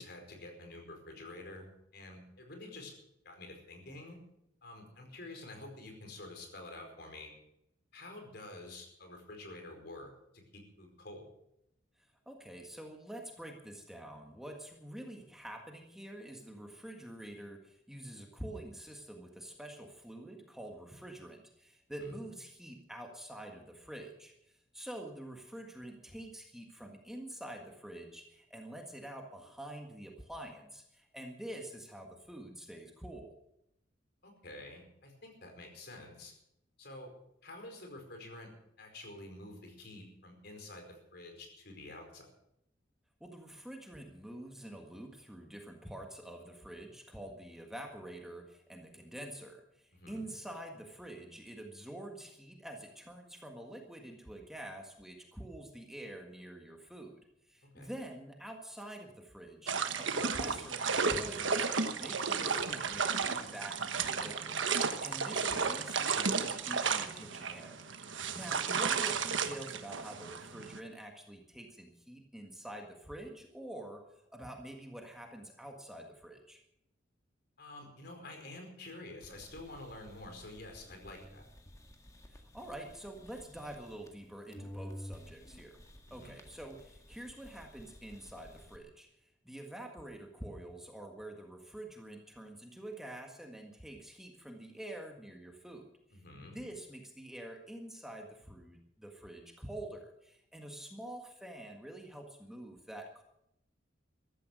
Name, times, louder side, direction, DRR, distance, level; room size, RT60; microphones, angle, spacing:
voice 1, 0.0-2.9 3.2-4.2 4.6-7.3 7.9-11.3 22.0-22.2 34.2-36.3 36.8-37.1 37.4-38.5 38.8-42.3 49.9-50.3 57.7-57.9 68.2-68.5 77.6-81.5 86.2-86.3 96.1-96.6, left 2 dB, 60° left, 4 dB, 4.8 m, -49 dB
voice 2, 12.0-24.3 24.7-33.3 43.2-57.2 57.5-67.8 68.1-74.0 74.3-76.6 82.3-85.8 86.1-89.1 89.4-95.9 96.4-103.2, right 1 dB, ahead, 2 dB, 1.7 m, -47 dB
sound 1, 59.7-70.8, right 5 dB, 90° right, 1.3 m, -33 dB
sound 2, 79.2-84.3 84.5-88.8, equal, 20° left, 1.8 m, -52 dB
15.0 x 13.0 x 6.3 m, 0.80 s
head